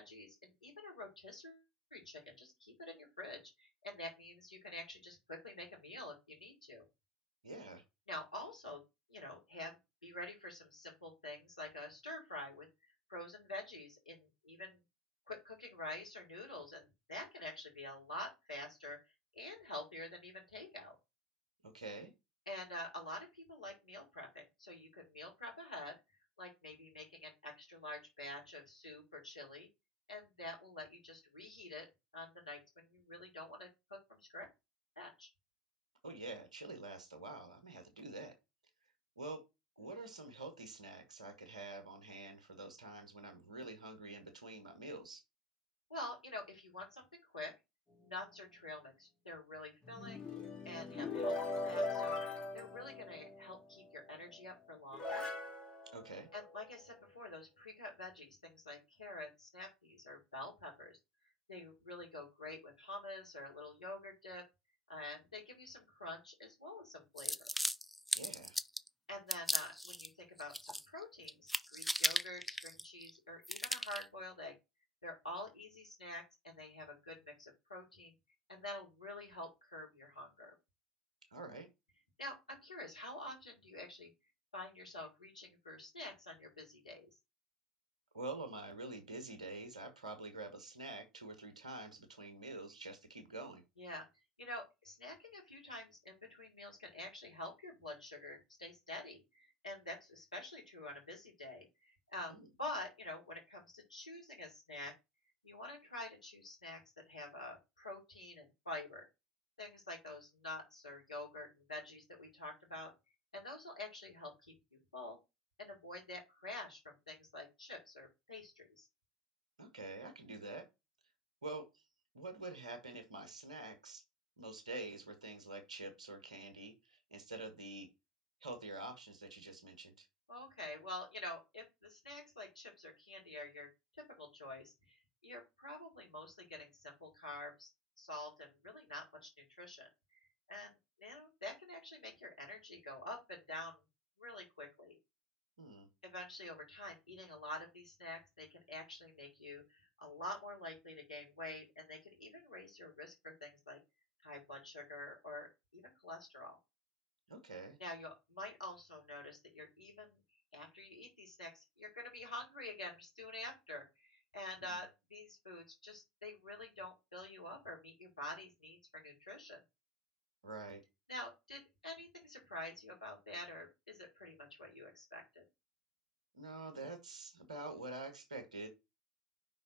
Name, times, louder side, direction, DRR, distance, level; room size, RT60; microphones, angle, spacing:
voice 1, 0.0-1.6 1.9-6.8 8.1-8.8 9.1-9.8 10.0-12.7 13.1-14.8 15.3-19.0 19.4-21.0 22.5-26.0 26.4-29.7 30.1-31.9 32.1-34.5 35.0-35.3 45.9-47.5 48.0-50.3 50.6-52.2 52.5-55.3 56.3-61.0 61.5-64.4 64.9-67.5 69.1-74.5 75.0-78.1 78.5-80.5 82.2-84.1 84.5-87.1 93.8-94.1 94.4-104.9 105.4-106.8 107.1-109.1 109.6-112.9 113.3-114.5 114.9-115.2 115.6-118.9 130.3-133.7 134.0-137.7 138.0-139.3 139.6-140.7 141.0-143.8 144.2-145.0 146.0-153.8 154.2-156.6 157.8-160.2 160.5-169.6 171.1-175.4, left 2 dB, 85° left, 0 dB, 2.1 m, -48 dB
voice 2, 7.4-7.8 21.6-22.1 36.0-38.3 39.2-39.4 39.8-45.2 55.9-56.3 68.1-68.6 81.3-81.7 88.1-93.6 102.3-102.5 119.6-120.6 121.4-121.8 122.1-124.0 124.4-127.9 128.4-130.1 145.6-145.9 157.3-157.8 164.6-164.8 170.4-170.8 176.3-178.7, right 2 dB, 80° right, 7 dB, 1.2 m, -47 dB
sound 1, 49.8-53.6 54.4-54.5 54.9-56.9, left 2 dB, 25° left, 2.4 m, -41 dB
sound 2, 67.2-68.9 69.3-70.1 70.4-71.0 71.3-73.1 73.4-74.0, equal, ahead, 0.3 m, -37 dB
5.5 x 3.8 x 5.6 m, 0.24 s
figure-of-eight pair, 70°, 4 cm